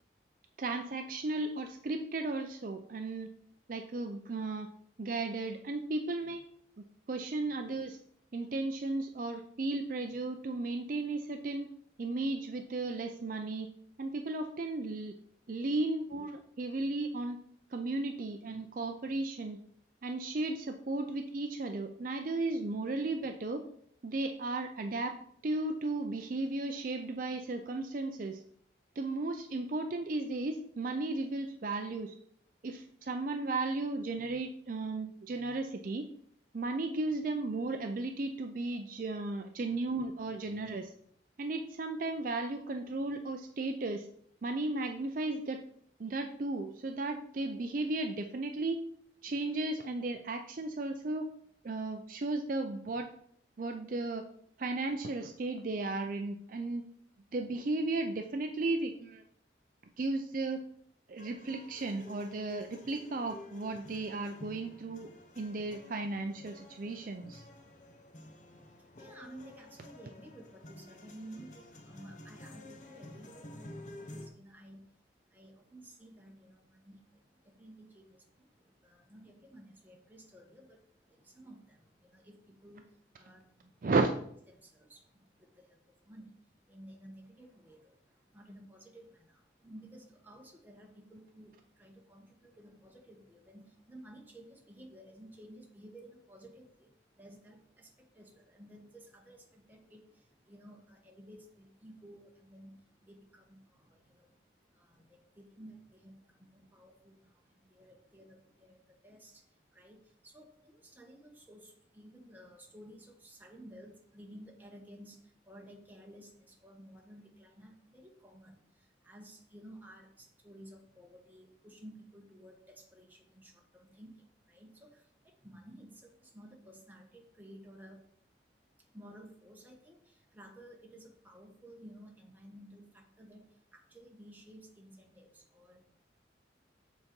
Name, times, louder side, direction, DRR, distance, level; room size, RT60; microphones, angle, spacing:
voice 1, 0.6-3.3 3.7-4.7 5.0-6.4 7.1-8.0 8.3-11.7 12.0-13.7 14.0-15.1 15.5-17.4 17.7-19.6 20.0-23.6 24.0-25.1 25.4-28.4 29.0-32.1 32.6-36.1 36.5-40.9 41.4-44.1 44.4-45.6 46.0-48.8 49.2-51.3 51.6-53.1 53.6-54.2 54.6-56.8 57.3-59.2 60.0-60.6 61.1-65.1 65.4-67.4 83.8-84.1, right 2 dB, 45° right, 6 dB, 0.5 m, -35 dB
sound 1, 61.2-74.3, left 1 dB, 40° left, 0.8 m, -51 dB
voice 2, 68.4-84.0 84.5-135.9, right 1 dB, 10° right, 0 dB, 1.2 m, -54 dB
7.1 x 4.0 x 5.3 m, 0.65 s
head